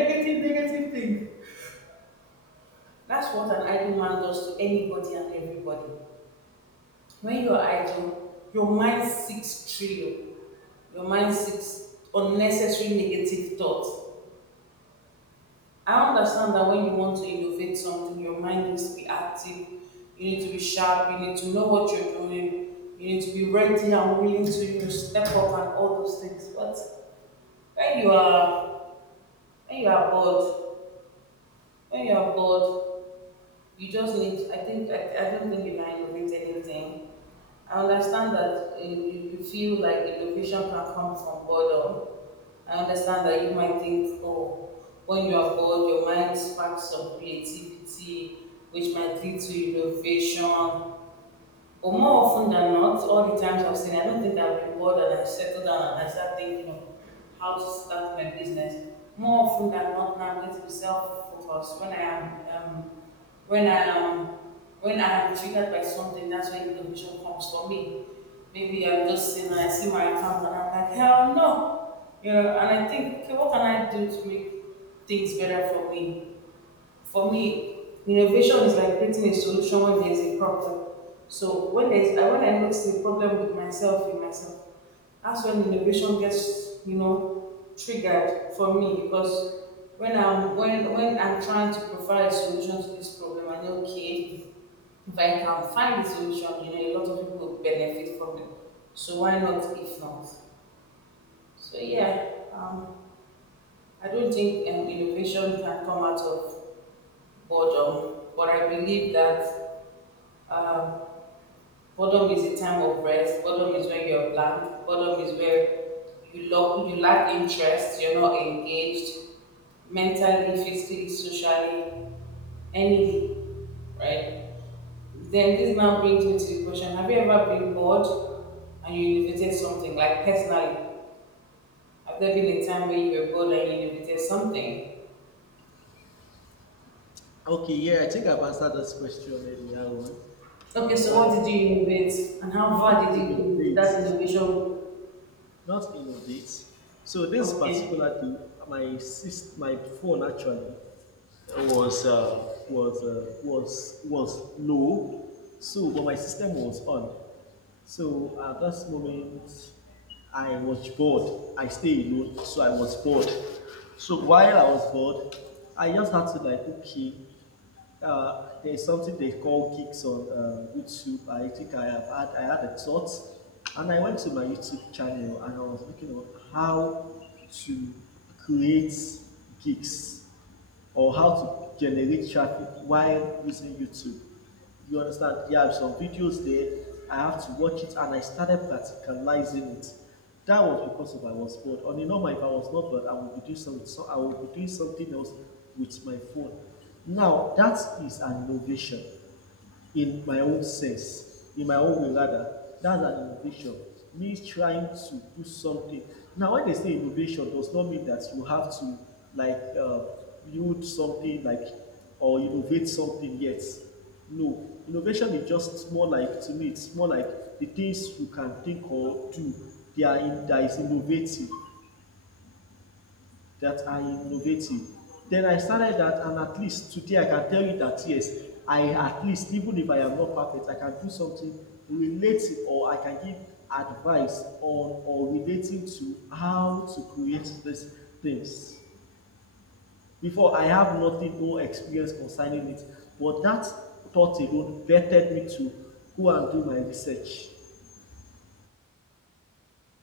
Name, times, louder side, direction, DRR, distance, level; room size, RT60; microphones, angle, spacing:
voice 1, 0.0-1.7 3.1-5.9 7.2-8.2 8.5-10.1 10.9-11.8 12.1-13.9 15.9-19.6 20.2-22.5 23.0-26.7 27.8-28.6 29.7-30.5 31.9-32.7 33.8-37.0 37.7-42.0 42.7-44.5 45.1-48.3 48.7-50.8 51.8-58.7 59.2-62.9 63.5-64.3 64.8-67.9 68.5-71.7 72.2-74.5 75.1-76.1 77.1-77.7 78.1-80.8 81.3-84.5 85.2-87.3 87.8-89.5 90.0-94.2 95.1-98.4 99.0-100.2 101.6-102.9 104.0-106.4 107.5-108.0 108.4-109.5 110.5-110.9 112.0-115.7 116.2-119.2 119.8-121.8 122.7-123.3 124.0-124.2 125.1-128.4 128.8-130.8 132.1-134.8 140.4-144.7 147.4-147.7, right 1 dB, 50° right, 0 dB, 4.2 m, -25 dB
sound 1, 121.9-130.4, right 1 dB, 35° left, 3.3 m, -43 dB
voice 2, 137.4-140.2 140.8-141.4 142.7-142.9 143.3-143.8 145.7-146.6 147.1-150.7 151.5-155.0 155.6-157.1 157.9-159.7 160.3-161.2 161.6-165.2 165.8-167.2 168.0-173.2 173.7-176.9 177.5-177.9 178.4-179.2 179.6-180.2 180.9-181.5 181.8-184.1 184.8-189.9 190.5-195.3 195.8-196.5 197.0-199.0 199.9-201.2 201.6-202.5 202.8-203.8 204.1-206.0 206.3-209.0 209.3-210.1 210.4-211.6 212.2-213.8 214.3-214.5 214.9-217.3 217.6-219.5 220.0-221.7 223.6-231.5 231.9-233.4 233.7-237.8 238.2-238.8 240.2-242.8 243.2-243.7 244.1-245.7 246.2-247.5, left 3 dB, 75° left, 7 dB, 1.4 m, -26 dB
12.0 x 8.8 x 8.6 m, 1.2 s
head